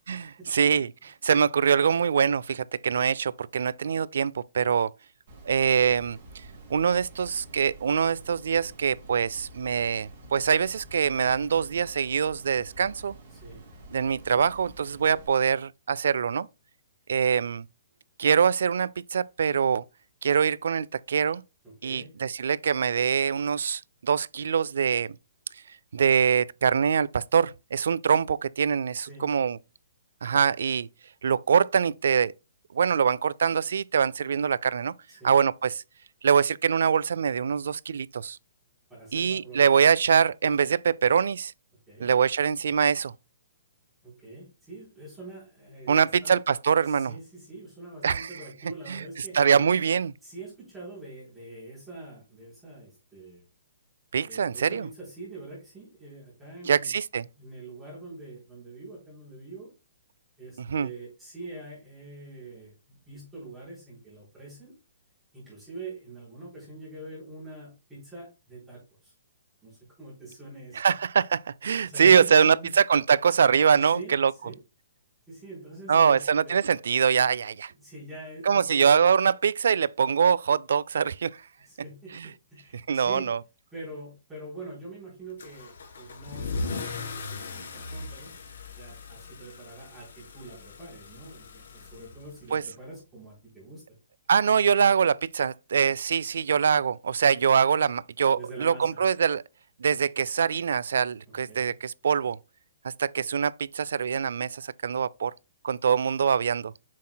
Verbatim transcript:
Sí, se me ocurrió algo muy bueno, fíjate que no he hecho porque no he tenido tiempo, pero em, uno de estos que, uno de estos días que pues me, pues hay veces que me dan dos días seguidos de descanso Sí, de mi trabajo, entonces voy a poder hacerlo, ¿no? Em, quiero hacer una pizza, pero quiero ir con el taquero y okey, decirle que me dé unos dos kilos de, de carne al pastor. Es un trompo que tienen, es sí, como, ajá, y lo cortan y te, bueno, lo van cortando así y te van sirviendo la carne, ¿no? Ah, sí, bueno, pues le voy a decir que en una bolsa me dé unos dos kilitos para hacer más y le voy a brotes. echar, en vez de pepperonis, le Okey, voy a echar encima eso. okey. Sí, es suena, eh, Una pizza al bastante pastor, sí, hermano. sí, sí, suena bastante atractivo. La verdad es que Estaría muy bien. sí he escuchado de de esa de esa, este, ¿Pizza? de ¿En de esa serio? pizza, sí, de verdad que sí. Eh, acá ¿Ya en existe? en el lugar donde donde vivo, acá en donde vivo, Ujú. este, sí he he visto lugares en que la ofrecen. Inclusive, en alguna ocasión llegué a ver una pizza de tacos. No sé cómo te suene eso. O sea, Sí, o sea, una pizza con tacos arriba, ¿no? Qué sí, loco. sí. Sí, sí, entonces, No, eso no tiene este, sentido, ya, ya, ya. sí, ya es Como si yo es hago una pizza y le pongo hot dogs arriba. sí, No, sí, no. pero pero bueno, yo me imagino que que no es lo mismo que la que la compres ya así preparada a que tú la prepares, ¿no? Y y sobre todo si la Pues, preparas como a ti te gusta, ah, no, yo la hago la pizza. Eh, sí, sí, yo la hago. O sea, yo hago la ma yo desde la lo compro masa. desde el desde que es harina, o sea, el que es Okey, desde que es polvo, hasta que es una pizza servida en la mesa sacando vapor, con todo el mundo babeando.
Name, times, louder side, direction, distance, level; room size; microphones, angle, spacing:
voice 1, 0.1-0.9 1.2-4.9 5.5-6.2 6.7-13.1 13.9-16.5 17.1-17.6 18.2-19.8 20.2-21.4 21.8-25.1 25.9-29.6 30.2-30.9 31.2-32.3 32.7-34.9 35.2-35.8 36.2-38.4 39.1-41.5 42.0-43.1 45.9-47.1 48.0-48.3 48.9-49.0 49.3-50.1 54.1-54.9 56.7-57.3 60.7-60.9 70.7-74.3 75.9-77.7 78.4-81.4 82.1-82.3 82.7-83.4 92.5-92.6 94.3-99.4 99.8-102.4 103.0-105.3 105.6-106.7, right 7 dB, 70° right, 0.3 m, -24 dB
Water, 5.3-15.3, right 2 dB, 35° right, 2.8 m, -48 dB
voice 2, 38.9-39.8 41.9-42.1 44.0-46.3 46.8-49.4 50.2-53.4 54.3-56.9 57.4-59.7 60.4-64.7 65.3-69.1 69.6-70.9 71.8-72.7 73.9-74.6 75.3-76.6 77.7-78.9 81.7-83.3 83.7-93.8 98.3-99.0 101.3-101.7, right 2 dB, 5° right, 3.6 m, -44 dB
Car / Engine starting / Accelerating revving vroom, 85.4-92.7, left 3 dB, 70° left, 1.9 m, -38 dB
7.3 x 5.7 x 2.2 m
hypercardioid pair, 175°, 0 cm